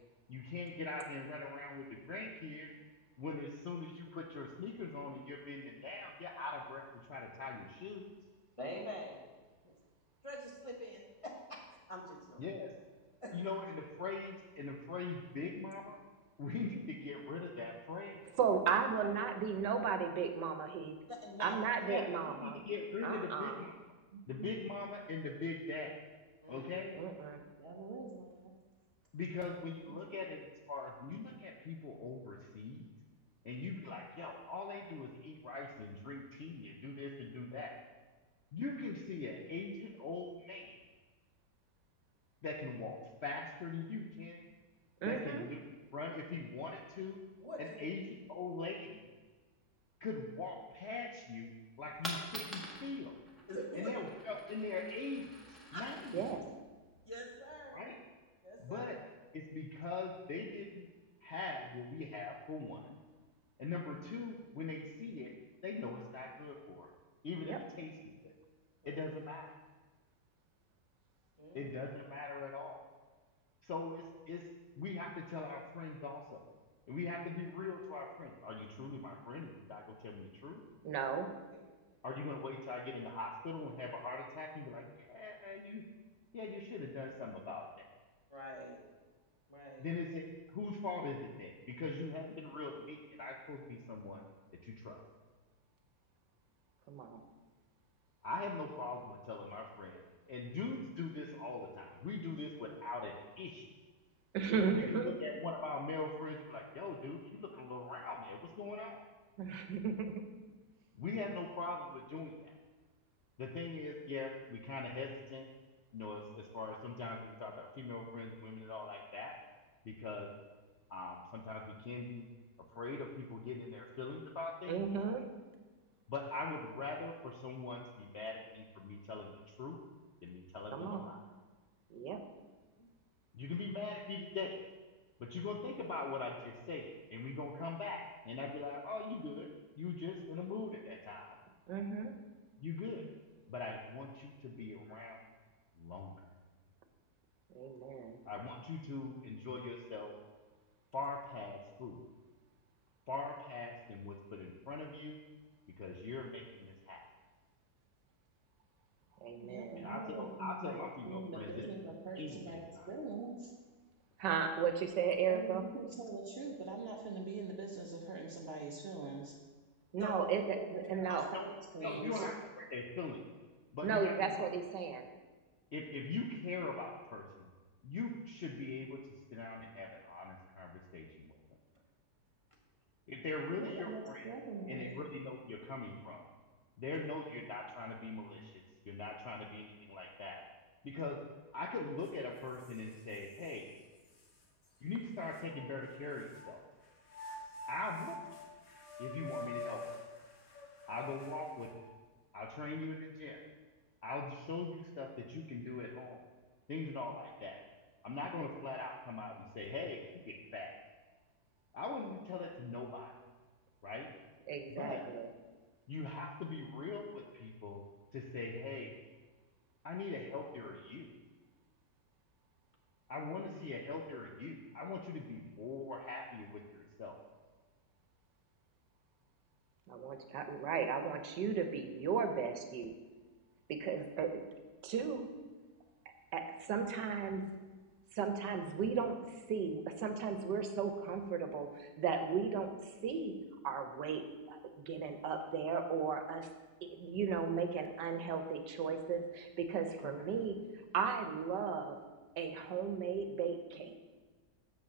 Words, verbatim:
You can't get out there and run around with the grandkids when as soon as you put your sneakers on and you're bending down, you're out of breath to try to tie your shoes. Amen. Try to slip in. I'm just joking. Yes. You know, and the phrase, and the phrase Big Mama, we need to get rid of that phrase. So I will not be nobody Big Mama here. No, I'm not Big Mama. We need to get rid uh-uh. of the big, the Big Mama and the Big Daddy. Okay? Mm-hmm. Because when you look at it as far as, when you look at people overseas, and you be like, yo, all they do is eat rice and drink tea and do this and do that. You can see an Asian old man that can walk faster than you can, that mm-hmm. can run if he wanted to. What? An Asian old lady could walk past you like you couldn't feel. And they're up in their eighties. Yes. Yes, sir. Right? Yes, sir. But it's because they didn't have what we have, for one. And number two, when they see it, they know it's not good for it. Even yep. if it tastes good. It doesn't matter. It doesn't matter at all. So it's, it's we have to tell our friends also. And we have to be real to our friends. Are you truly my friend? Are you not going to tell me the truth? No. Are you going to wait till I get in the hospital and have a heart attack and be like, yeah, you, yeah, you should have done something about that. Right. Right. Then it's it, whose fault is it then? Because you haven't been real to me, and I'm supposed to be someone that you trust. Come on. I have no problem with telling my friends, and dudes do this all the time. We do this without an issue. You can look at one of our male friends and be like, yo, dude, you look a little round there. What's going on? We have no problem with doing that. The thing is, yeah, we kind of hesitant. You know, as, as far as sometimes we talk about female friends, women and all like that, because um, sometimes we can be afraid of people getting in their feelings about things. Mm-hmm. But I would rather for someone to be mad at me for me telling the truth than me telling them a lie. Yep. You can be mad at me today, but you're going to think about what I just said, and we're going to come back, and I'll be like, oh, you good. You just in a mood at that time. Mm-hmm. You good. But I want you to be around longer. Amen. I want you to enjoy yourself far past food, far past than what's put in front of you, because you're making this happen. Amen. And I'll tell, I'll tell my female friends. Huh? What you said, Erica? I'm telling the truth, but I'm not going to be in the business of hurting somebody's feelings. No, it's no. No, you don't have to hurt their feelings. But no, that's what he's saying. If if you care about the person, you should be able to sit down and have an honest conversation with them. If they're really your friend and they really know where you're coming from, they know you're not trying to be malicious. You're not trying to be anything like that. Because I could look at a person and say, hey, you need to start taking better care of yourself. I'll help you if you want me to help you. I'll go walk with you. I'll train you in the gym. I'll show you stuff that you can do at home. Things and all like that. I'm not going to flat out come out and say, hey, you get fat. I wouldn't tell that to nobody, right? Exactly. But you have to be real with people to say, hey, I need a healthier you. I want to see a healthier you. I want you to be more happy with yourself. I want, right, I want you to be your best you. Because, uh, too, sometimes, sometimes we don't see, sometimes we're so comfortable that we don't see our weight getting up there or us, you know, making unhealthy choices. Because for me, I love a homemade baked cake.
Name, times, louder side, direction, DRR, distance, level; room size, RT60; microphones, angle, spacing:
voice 1, 0.3-2.7 3.2-8.2 12.4-12.7 13.3-16.0 16.4-18.2 21.9-23.8 24.3-26.0 26.5-27.0 29.1-32.9 33.4-37.7 38.5-40.8 42.4-44.4 45.0-45.6 45.9-47.2 47.6-49.1 50.0-53.2 53.7-56.2 57.7-58.0 58.6-59.0 59.3-60.9 61.2-63.0 63.6-65.3 65.6-66.9 67.2-67.9 68.2-68.3 68.9-69.5 71.5-72.8 73.6-74.5 74.8-76.4 76.9-80.6 82.0-85.8 86.3-87.9 89.8-90.2 90.5-94.3 94.6-95.0 98.2-103.7 104.6-109.0 110.9-112.5 113.4-115.5 115.9-119.4 119.8-120.3 120.9-122.3 122.6-124.8 126.1-129.8 130.2-131.2 133.3-134.6 135.2-139.5 139.8-141.4 142.6-143.1 143.5-145.3 145.8-146.1 148.2-150.1 150.9-152.0 153.1-155.2 155.8-157.0 159.8-161.7 162.2-162.9 171.3-171.4 171.8-173.2 173.7-174.5 175.7-177.5 177.8-181.4 183.1-184.3 184.7-186.3 186.8-190.4 190.8-191.2 191.5-193.7 194.8-196.6 197.7-198.2 199.0-199.8 200.9-201.7 202.3-203.4 204.0-206.2 206.7-207.6 208.0-210.7 211.7-213.1 213.8-214.1 214.7-215.0 215.9-217.8 218.1-219.0 219.8-221.1 223.1-227.2 250.0-250.3, left 3 dB, 60° left, 1 dB, 0.7 m, -42 dB
voice 2, 8.6-9.2 9.6-9.7 10.2-11.6 11.9-12.4 13.2-13.4 21.1-21.6 26.4-26.7 45.0-45.2 47.4-47.6 53.5-53.9 55.7-55.8 57.1-57.8 58.4-58.8 68.8-69.0 71.4-71.7 81.5-81.6 88.3-88.8 89.5-89.9 132.8-132.9 169.9-170.1 171.1-171.2 171.8-172.0, equal, 25° left, -2 dB, 0.8 m, -45 dB
voice 3, 18.4-21.0 21.4-22.6 23.0-23.6 26.9-27.4 45.0-45.5 56.1-56.4 67.4-67.6 80.8-81.3 96.9-97.2 104.3-105.2 109.4-110.1 124.7-125.2 130.7-131.0 131.9-132.2 141.7-142.1 147.5-148.2 159.2-159.8 164.2-165.6 169.9-170.6 170.9-171.2 172.2-172.3 173.8-175.0 214.5-215.3 229.9-232.9 233.7-234.3 234.8-235.3 236.3-236.4 236.7-237.4 238.1-243.3 243.6-246.5 246.8-250.6 250.9-252.0 252.4-253.9, right 6 dB, 80° right, 7 dB, 1.4 m, -35 dB
voice 4, 24.1-24.5 27.6-28.5 29.9-30.0 159.3-162.6 162.9-163.5 165.3-169.3 170.5-172.2 183.6-185.0, right 4 dB, 50° right, 0 dB, 0.8 m, -44 dB
Coin (dropping), 51.7-57.7, right 1 dB, ahead, 1.4 m, -49 dB
sound 1, 192.0-192.1 192.6-193.5 194.2-194.3 195.4-196.5 197.1-202.0, left 3 dB, 80° left, 1.7 m, -47 dB
6.4 x 5.2 x 6.9 m, 1.3 s
omnidirectional pair, 1.8 m